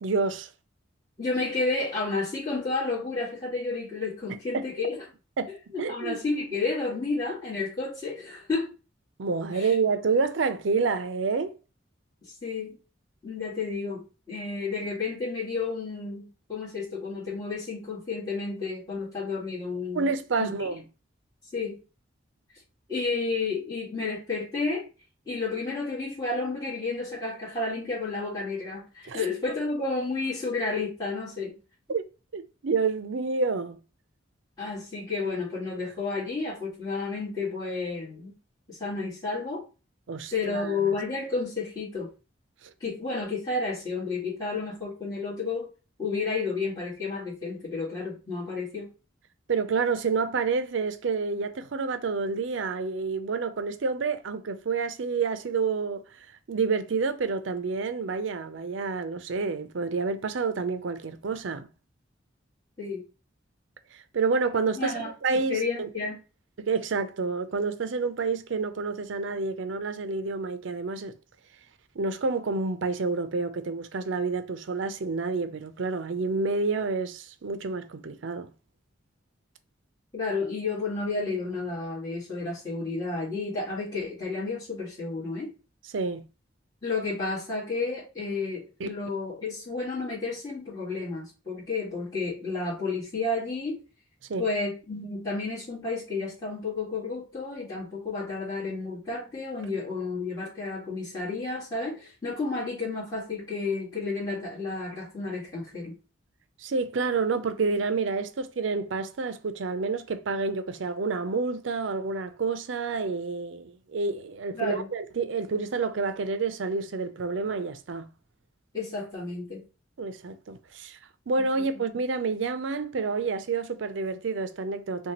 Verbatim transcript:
Dios. Yo me quedé, aún así, con toda locura, fíjate yo lo inconsciente que era, aún así me quedé dormida en el coche. Madre mía, tú ibas tranquila, ¿eh? Sí, ya te digo. Eh, de repente me dio un, ¿cómo es esto? Cuando te mueves inconscientemente cuando estás dormido. Un Un, espasmo. sí. Y, y me desperté y lo primero que vi fue al hombre riendo esa carcajada limpia con la boca negra. Eh, Fue todo como muy surrealista, no sé. Dios mío. Así que bueno, pues nos dejó allí, afortunadamente pues sana y salvo. Pero Ostras. vaya el consejito. Que, bueno, quizá era ese hombre, quizá a lo mejor con el otro hubiera ido bien, parecía más decente, pero claro, no apareció. Pero claro, si no aparece, es que ya te joroba todo el día. Y bueno, con este hombre, aunque fue así, ha sido divertido, pero también, vaya, vaya, no sé, podría haber pasado también cualquier cosa. Sí. Pero bueno, cuando estás en un Nada, país, experiencia. exacto, cuando estás en un país que no conoces a nadie, que no hablas el idioma y que además es- no es como, como un país europeo que te buscas la vida tú sola sin nadie, pero claro, ahí en medio es mucho más complicado. Claro, y yo pues no había leído nada de eso de la seguridad allí. y tal. A ver, que Tailandia es súper seguro, ¿eh? Sí, Lo que pasa que eh, lo, es bueno no meterse en problemas. ¿Por qué? Porque la policía allí, sí. pues mm, también es un país que ya está un poco corrupto y tampoco va a tardar en multarte o en, lle- o en llevarte a la comisaría, ¿sabes? No es como aquí que es más fácil que, que le den la, ta- la razón al extranjero. Sí, claro, no, porque dirán, mira, estos tienen pasta, escucha, al menos que paguen, yo que sé, alguna multa o alguna cosa y, y al final Claro, el, ti- el turista lo que va a querer es salirse del problema y ya está. exactamente. Exacto. Bueno, oye, pues mira, me llaman, pero oye, ha sido súper divertido esta anécdota.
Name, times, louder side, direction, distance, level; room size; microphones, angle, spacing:
voice 1, 0.0-0.5 4.3-4.6 5.4-5.5 5.8-6.2 9.2-11.5 19.9-20.8 29.1-29.2 31.9-32.0 32.3-33.8 40.1-41.0 49.5-56.0 56.5-61.7 63.9-64.9 65.2-65.9 66.6-71.2 72.0-78.5 85.9-86.3 88.8-88.9 94.3-94.4 106.6-118.1 120.0-121.0 121.3-125.1, right 4 dB, 75° right, 0.5 m, -29 dB
voice 2, 1.2-5.0 5.7-8.7 9.5-9.7 12.2-12.8 13.2-20.1 20.4-20.5 21.5-21.8 22.9-24.9 25.2-31.5 34.6-38.3 38.7-39.6 40.3-42.1 42.8-45.7 46.0-48.9 62.8-63.0 64.7-65.1 65.5-66.2 80.1-85.5 86.8-93.8 94.4-105.9 114.5-114.9 118.7-119.6, left 3 dB, 20° left, 1.7 m, -31 dB
5.8 x 2.3 x 2.9 m
head